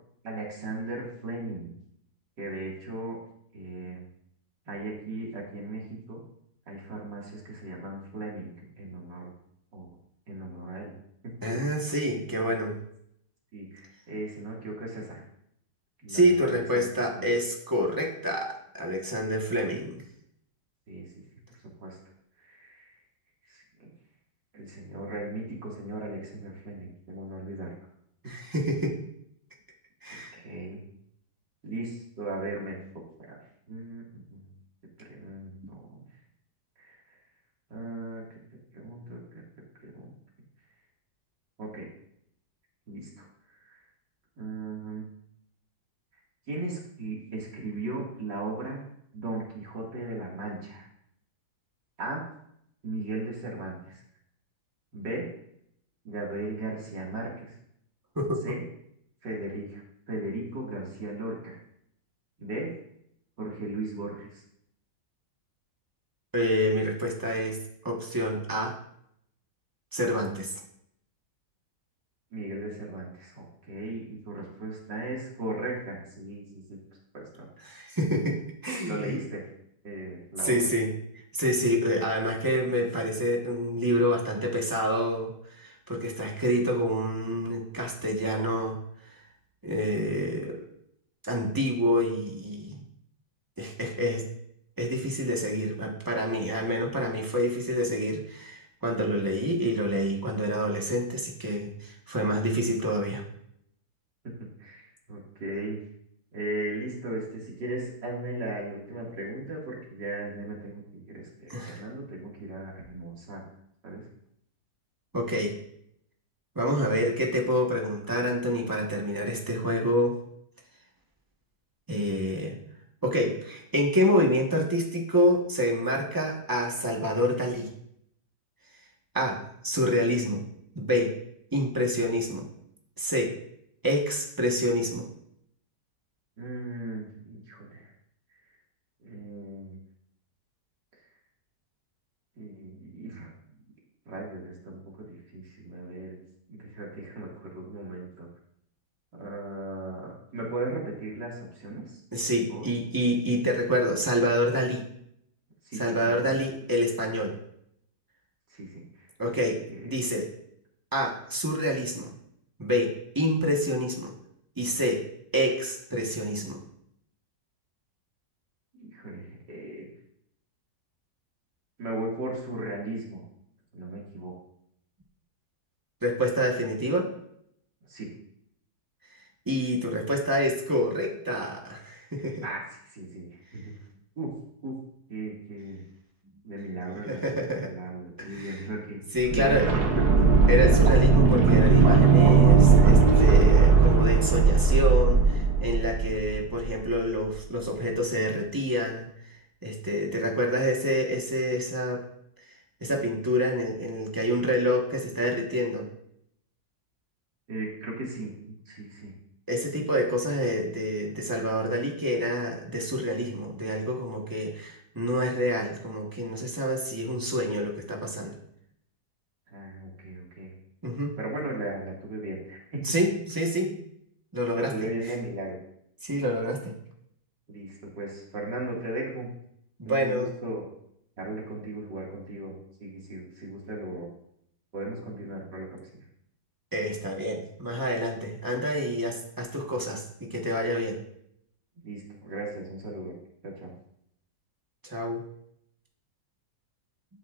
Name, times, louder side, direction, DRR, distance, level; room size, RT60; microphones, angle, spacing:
voice 1, 0.2-1.7 2.4-3.2 3.5-4.1 4.7-6.2 6.7-9.3 9.7-9.9 10.3-10.9 11.2-11.7 12.2-12.5 13.5-15.2 16.0-17.2 20.9-21.1 21.8-22.0 22.4-22.9 23.5-23.9 24.5-27.7 30.3-30.8 31.6-32.7 33.3-33.4 33.7-34.5 35.0-36.1 36.8-37.0 37.7-38.4 38.7-39.4 39.8-40.1 41.6-41.9 42.9-43.3 43.6-43.8 44.4-45.1 46.5-48.8 49.1-50.9 52.0-52.2 52.8-54.0 54.9-55.3 56.0-57.5 58.4-58.6 59.2-59.8 60.1-61.6 62.4-62.7 63.4-64.4 72.3-76.8 77.1-77.5 78.8-79.5 79.8-80.7 104.2-104.3 104.6-105.8 106.3-113.4 113.8-114.0 136.4-137.9 139.0-139.8 142.4-143.3 144.1-144.8 145.1-146.2 146.5-148.3 149.1-151.9 152.5-152.7 155.6-156.4 158.5-159.1 159.7-159.9 168.8-169.9 171.8-173.2 173.7-174.3 177.9-178.1 182.4-183.7 184.2-184.3 184.6-184.8 185.1-185.9 186.4-189.0 189.3-190.2 207.5-209.1 219.5-220.5 221.2-223.0 224.5-225.6 227.5-229.3 229.8-230.7 231.2-232.5 232.8-234.1 234.7-235.7 235.9-236.0 241.8-243.1 243.4-243.7, right 2 dB, 85° right, -3 dB, 2.9 m, -37 dB
voice 2, 11.4-12.8 16.1-20.0 28.3-29.0 30.0-30.4 58.1-58.4 66.3-67.6 67.8-68.7 69.9-70.5 77.6-79.1 80.4-80.9 81.3-85.3 85.6-88.8 89.6-90.6 91.2-92.8 93.6-94.2 94.8-103.2 111.5-111.8 115.1-115.5 116.5-120.2 121.9-122.6 123.0-127.7 129.1-130.4 130.7-131.1 131.5-132.5 133.0-133.3 133.8-135.1 152.1-154.8 155.8-157.4 159.2-160.3 160.9-162.1 162.6-164.1 164.6-165.0 165.3-166.6 176.0-177.1 179.5-182.4 187.1-187.7 188.2-188.5 189.1-189.8 190.5-199.1 199.6-202.0 202.8-205.8 209.5-218.4 220.8-221.2 222.8-223.8 224.3-224.7 226.0-226.7 229.8-230.3 236.7-241.0 244.8-245.2, equal, 15° right, -1 dB, 1.3 m, -27 dB
sound 1, 189.2-197.0 197.3-197.4, right 5 dB, 65° right, 1.7 m, -19 dB
12.0 x 8.1 x 2.5 m, 0.71 s
omnidirectional pair, 1.8 m